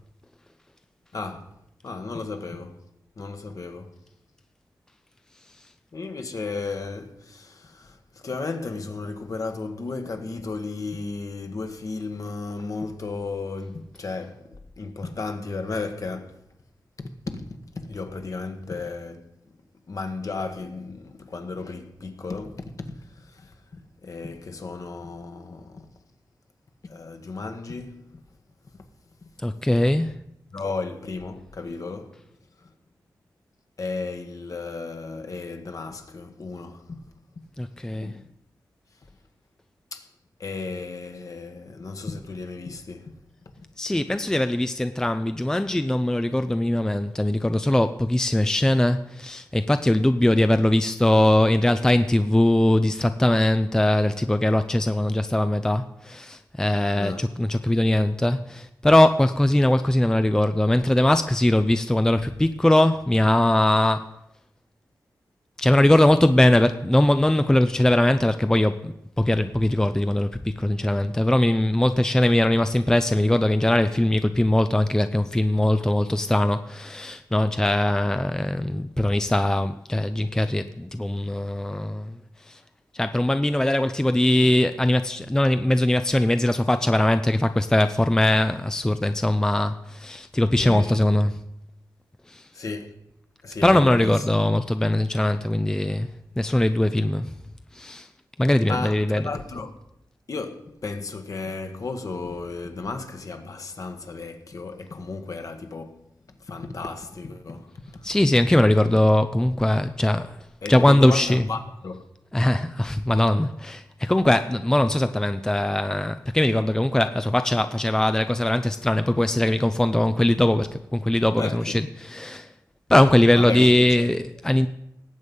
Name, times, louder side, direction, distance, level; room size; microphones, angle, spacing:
voice 1, 1.1-1.5 1.8-2.8 3.2-3.9 5.9-16.4 17.0-19.3 19.9-25.9 26.8-28.2 28.7-28.8 29.2-29.3 30.5-32.2 32.6-32.7 33.8-37.0 38.0-38.3 39.9-40.1 40.4-43.1 43.4-43.7 56.9-57.3 90.6-91.0 92.5-93.0 93.4-94.2 98.7-99.7 100.3-106.0 106.4-108.1 110.6-112.0 121.4-121.9 123.3-124.1, left 3 dB, 50° left, 1.5 m, -34 dB
voice 2, 29.4-30.1 37.6-38.1 43.8-64.1 65.6-82.2 82.5-82.6 82.9-91.4 92.3-92.4 93.6-96.1 96.4-97.3 97.7-98.1 98.4-99.3 108.0-110.4 110.7-111.5 112.3-122.5 122.9-124.7, left 1 dB, 10° left, 0.5 m, -21 dB
18.5 x 8.1 x 5.4 m
wide cardioid pair, 145°, 7 cm